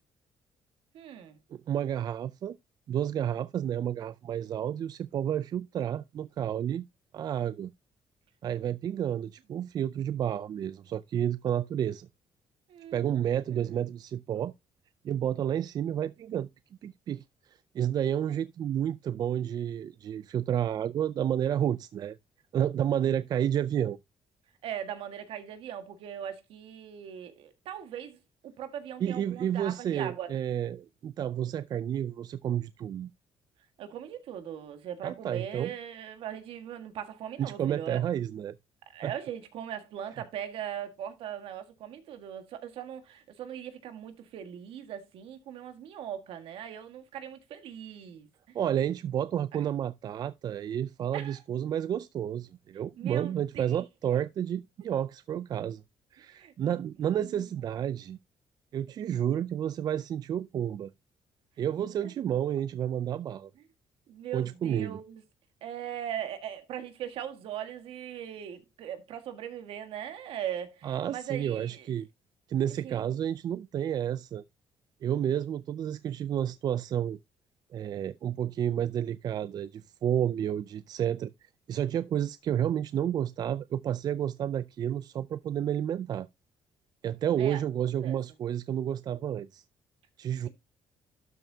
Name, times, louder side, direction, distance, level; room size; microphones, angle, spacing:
voice 1, 0.9-1.4 12.7-13.1 13.5-13.7 24.6-30.3 33.8-38.0 38.9-48.3 49.5-49.6 51.1-51.4 53.0-53.8 56.3-56.7 57.2-57.4 61.8-62.1 64.1-65.2 65.6-71.9 72.8-73.0 87.4-87.6 88.0-88.2, right 9 dB, 75° right, 1.7 m, -40 dB
voice 2, 1.5-2.6 2.9-6.9 7.1-7.7 8.4-12.1 12.9-14.5 15.0-16.5 16.8-17.2 17.7-22.2 22.5-24.0 29.0-33.1 35.0-35.7 37.4-38.6 39.0-39.1 48.5-55.8 56.1-58.2 58.7-60.9 61.6-63.5 64.3-65.0 70.8-72.1 72.5-74.4 75.0-77.2 77.7-81.3 81.7-86.3 87.0-89.6 90.2-90.5, right 10 dB, 45° right, 0.4 m, -30 dB
12.0 x 5.8 x 2.7 m
cardioid pair, 150°, 9 cm